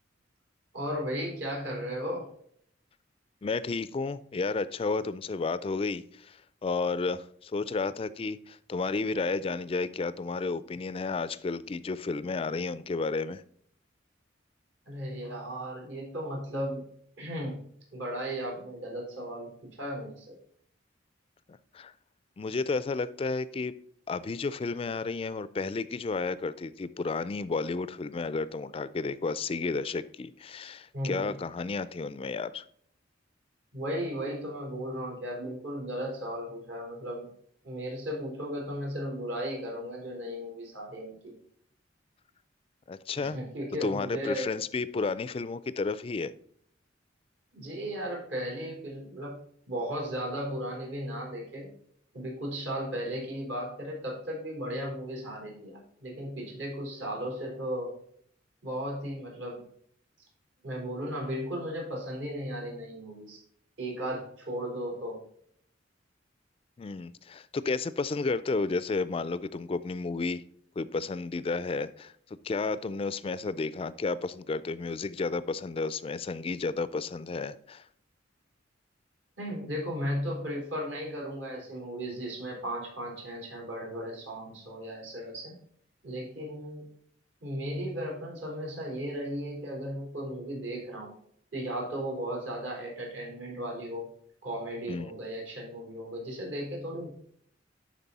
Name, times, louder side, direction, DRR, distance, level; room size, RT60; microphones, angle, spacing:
voice 1, 0.7-2.3 14.8-16.8 17.2-17.6 17.9-19.5 19.8-20.4 30.9-31.3 33.7-37.3 37.6-41.3 43.2-44.5 47.5-49.4 49.7-51.7 52.1-57.9 58.6-59.6 60.6-63.4 63.8-65.2 79.4-85.5 86.0-86.9 87.4-91.1 91.5-94.1 94.4-97.1, equal, 70° right, -2 dB, 3.6 m, -35 dB
voice 2, 3.4-13.4 21.5-21.9 22.4-23.7 24.1-32.6 42.9-43.4 43.8-46.3 66.8-70.4 70.8-72.1 72.4-77.8 94.9-95.1, left 4 dB, 30° left, 16 dB, 0.3 m, -32 dB
11.5 x 4.2 x 4.1 m, 0.64 s
head